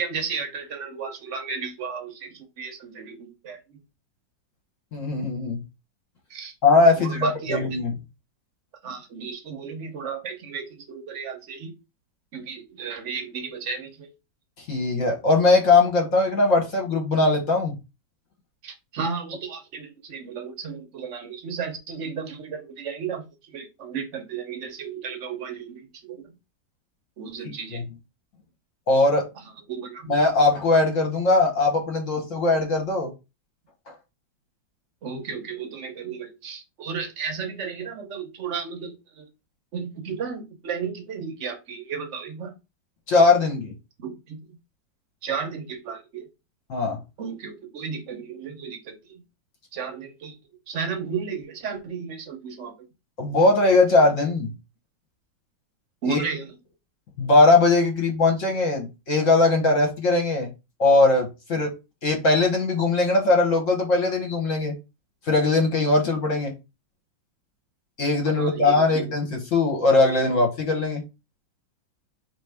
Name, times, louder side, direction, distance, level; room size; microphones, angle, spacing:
voice 1, 0.0-3.8 6.3-6.5 7.0-7.8 8.8-11.7 12.3-14.1 18.6-26.2 27.2-27.8 29.3-30.1 35.0-39.3 39.7-42.5 44.0-44.4 45.2-46.3 47.2-49.2 49.7-50.4 50.7-52.7 56.0-56.6 68.3-69.0, right 6 dB, 50° right, 1.0 m, -34 dB
voice 2, 4.9-5.6 6.6-7.9 14.6-17.8 27.7-27.8 28.9-29.2 30.1-33.1 43.1-43.7 46.7-47.0 53.2-54.5 56.1-56.2 57.2-60.5 60.8-61.7 62.0-64.7 65.3-66.5 68.0-71.0, left 3 dB, 50° left, 1.3 m, -20 dB
4.2 x 3.1 x 3.4 m
omnidirectional pair, 2.0 m